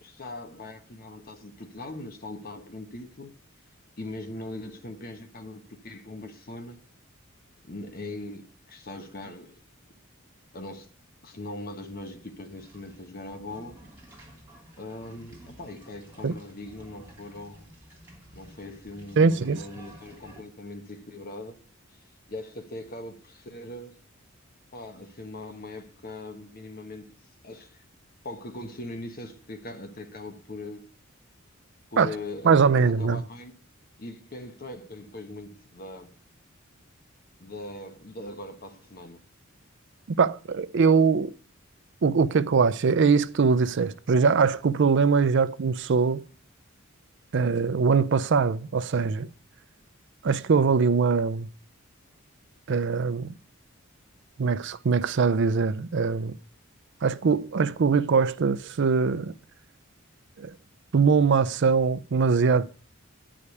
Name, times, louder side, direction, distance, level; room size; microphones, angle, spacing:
voice 1, 0.0-3.3 4.0-6.8 7.6-9.6 10.5-10.9 11.2-13.8 14.8-17.7 18.3-21.6 22.3-24.0 24.7-27.2 27.4-27.8 28.2-30.9 31.9-33.5 34.0-36.1 37.4-39.2, left 2 dB, 45° left, 1.2 m, -40 dB
sound 1, 12.0-20.4, equal, 10° right, 2.8 m, -52 dB
voice 2, 19.2-19.6 32.0-32.1 32.4-33.2 40.2-41.3 42.0-46.2 47.3-49.3 50.2-51.5 52.7-53.3 54.4-56.3 57.0-59.3 60.4-60.5 60.9-62.7, right 5 dB, 55° right, 0.4 m, -22 dB
9.7 x 5.0 x 6.8 m
head